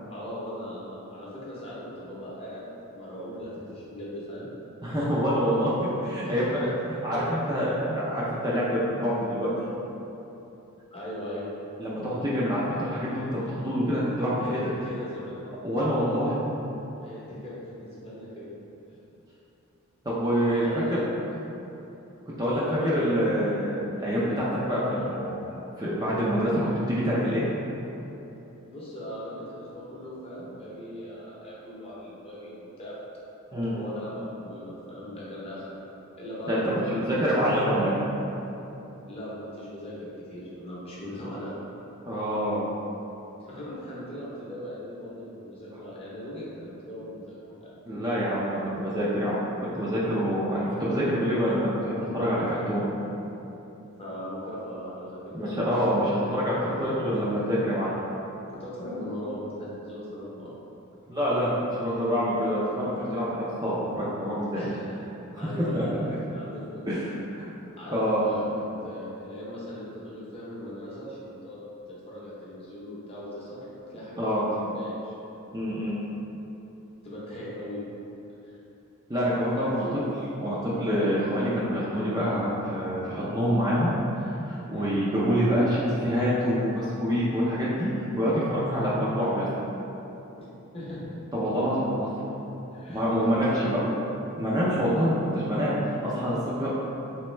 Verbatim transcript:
آه، أنا على فكرة ساعات كنت بابقى قاعد مرعوب لا تقفش بجد، فاهم؟ وأنا والله هيبقى عارف أنت عارف أنت لعبة رعب دلوقتي أيوه، أيوه. لمّا تقعد تجري من على العفريت والحاجات دي وأنت مخضوض وكده كنت باعمل كده. هي دي كانت زمان آه، وأنا والله. هي دي كانت بالنسبة لنا كده. طب وفاكر كنت هاقول لك فاكر ال الأيام بتاعتك بقى في ال في بعد المدرسة كنت بتيجي تعمل إيه؟ بُص، أنا بقيت الأسبوع كله فاهم، باجي آكل وأعمل الواجب وبتاع، إمم. وأقعد ألعب مع أخويا فاهم، ده كان آخري، إلا بقى ده أنت لمّا كنت كبرت بتذاكر يا بقى معلم والّا إيه؟ لأ، ما كنتش باذاكر كتير، أنا مش من النوع ده. آه. كان عندنا ابتدائي وإعدادي برضه مذاكرة، يعني الواجب كان ابتدائي برضه مذاكرة فاهم. لا يا عم أنا كنت باذاكر يا عم، كنت باذاكر وأنا كنت باذاكر بالليل بقى لإن أنا كنت باحب أتفرّج على كرتون. فمكافأة على كده. مش آه، مش هتتفرّج على كرتون غير لمّا تذاكر يا معلم. كنت باتفرج بالنهار برضه، عادي كنتش باتفرج بالنهار. لا، لا، ما كنتش برضه باعمل كده، أتفرّج على كرتون أقعد أتفرّج بالنهار إزاي؟ عارف أنا عارف عارف آه. اللي كنت الأيام مثلًا اللي أنت بتغيب فيها من المدرسة عشان تقعد تتفرج على التلفزيون وبتاع وتسهر، وتلاقي حاجات ما آه. بتحبهاش، إمم، إمم. تبقى متضايق أوي. لا كمان بقى وأنا طفل وأنا طفل أهلي كانوا بياخدوني بقى في في حضنهم معاهم ويجيبوا لي بقى شيبسيهات وبسكويت والحاجات دي ويقعدوا يفرجوني على أفلام رعب يا اسطى. طب والله العظيم ما باهزر. ما وما انامش بقى، ما انامش والله ما كنتش بانام، اصحى على الصبح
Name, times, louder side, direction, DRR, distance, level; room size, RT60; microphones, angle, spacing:
voice 1, 0.1-4.5 6.2-6.5 10.9-11.5 14.4-15.4 17.0-18.5 18.9-19.0 20.5-21.0 22.4-23.0 28.7-32.9 33.7-35.7 36.2-37.4 39.1-41.5 43.4-47.3 47.6-47.8 54.0-55.8 57.5-57.6 58.5-60.5 64.5-65.1 65.4-66.8 67.8-71.7 72.1-75.1 77.0-77.8 78.4-78.6 79.6-80.0 84.7-84.9 90.4-90.5 90.7-91.2 92.7-93.1 93.4-93.9, equal, 25° left, -7 dB, 0.8 m, -39 dB
voice 2, 4.8-5.7 6.0-6.7 7.0-9.5 11.8-14.5 15.6-16.4 20.0-20.7 22.4-27.5 33.5-33.8 36.5-36.6 36.9-37.9 42.1-42.7 47.9-49.4 49.7-52.9 55.3-57.9 61.1-64.6 65.7-65.8 66.9-67.5 67.9-68.2 74.2-74.4 75.5-76.0 79.1-80.0 80.4-83.9 84.5-87.9 88.2-89.5 91.3-92.1 92.9-93.8 94.4-96.7, equal, 15° right, -8 dB, 0.4 m, -26 dB
3.4 x 3.1 x 3.1 m, 3.0 s
head